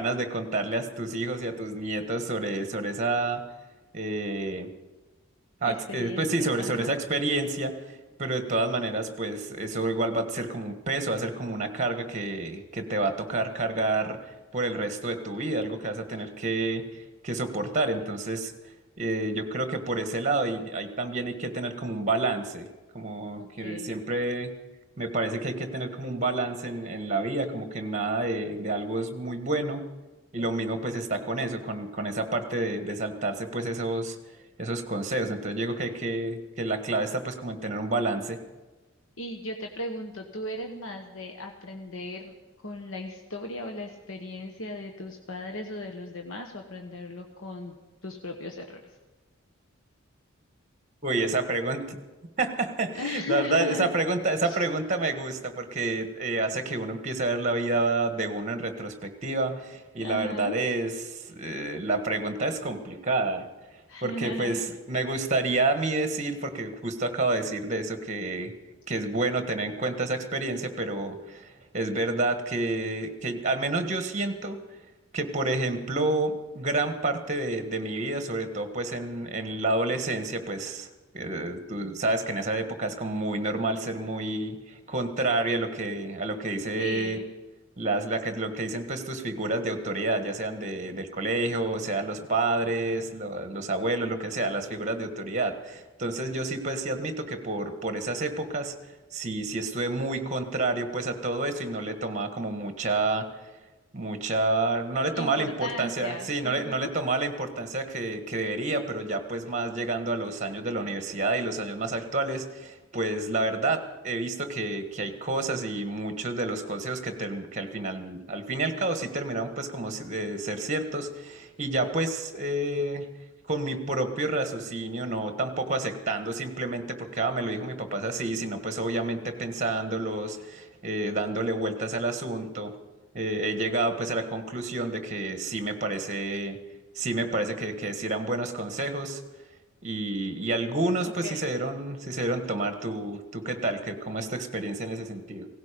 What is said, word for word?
ganas de contarle a tus hijos y a tus nietos sobre, sobre esa, eh, ex- eh, pues sí, Experiencia, sobre, sobre esa ajá. experiencia, pero de todas maneras, pues eso igual va a ser como un peso, va a ser como una carga que, que te va a tocar cargar por el resto de tu vida, algo que vas a tener que, que soportar. Entonces, eh, yo creo que por ese lado y ahí también hay que tener como un balance, como Ok. que siempre me parece que hay que tener como un balance en, en la vida, como que nada de, de algo es muy bueno y lo mismo pues está con eso, con, con esa parte de, de saltarse pues esos, esos consejos. Entonces yo digo que, hay que, que la clave está pues como en tener un balance. Y yo te pregunto, ¿tú eres más de aprender con la historia o la experiencia de tus padres o de los demás o aprenderlo con tus propios errores? Uy, esa pregunta. La verdad, esa pregunta, esa pregunta me gusta porque eh, hace que uno empiece a ver la vida de uno en retrospectiva y la verdad Ajá. es, eh, la pregunta es complicada porque pues me gustaría a mí decir, porque justo acabo de decir de eso, que, que es bueno tener en cuenta esa experiencia, pero es verdad que, que al menos yo siento que, por ejemplo, gran parte de, de mi vida, sobre todo pues en, en la adolescencia, pues eh, tú sabes que en esa época es como muy normal ser muy contrario a lo que, a lo que Sí, dice las, la que, lo que dicen pues tus figuras de autoridad, ya sean de- del colegio, o sean los padres, lo- los abuelos, lo que sea, las figuras de autoridad. Entonces yo sí pues sí admito que por, por esas épocas sí, sí estuve muy contrario pues a todo eso y no le tomaba como mucha mucha, no le tomaba la importancia, importancia. sí, no le, no le tomaba la importancia que, que debería, pero ya pues más llegando a los años de la universidad y los años más actuales, pues la verdad he visto que, que hay cosas y muchos de los consejos que, ter- que al final, al fin y al cabo sí terminaron pues como si- de ser ciertos y ya pues eh, con mi propio raciocinio, no tampoco aceptando simplemente porque ah, me lo dijo mi papá es así, sino pues obviamente pensándolos, eh, dándole vueltas al asunto eh, he llegado pues a la conclusión de que sí me parece, sí me parece que, que sí eran buenos consejos y, y algunos Ok. pues sí se dieron, sí se dieron tomar. ¿Tú, tú qué tal? ¿Qué, cómo es tu experiencia en ese sentido?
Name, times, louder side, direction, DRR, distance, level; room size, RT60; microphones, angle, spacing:
voice 1, 0.0-3.4 3.9-4.7 5.6-7.7 8.2-14.2 14.5-18.5 19.0-22.7 22.9-24.5 25.0-29.8 30.3-34.2 34.6-38.4 51.0-52.0 52.4-63.4 64.0-68.5 68.9-74.6 75.1-80.9 81.1-87.2 87.8-98.7 99.1-103.3 103.9-123.1 123.4-132.7 133.1-136.6 136.9-139.2 139.8-145.5, right 2 dB, 35° right, 7 dB, 1.6 m, -29 dB
voice 2, 5.6-6.9 23.4-23.9 39.2-42.3 42.6-47.7 48.0-48.9 52.9-53.9 54.4-54.6 60.0-60.5 63.9-64.6 86.8-87.3 92.2-92.3 105.1-106.9 141.0-141.5, left 2 dB, 80° left, 3 dB, 1.2 m, -37 dB
17.0 x 16.0 x 5.2 m, 1.2 s
head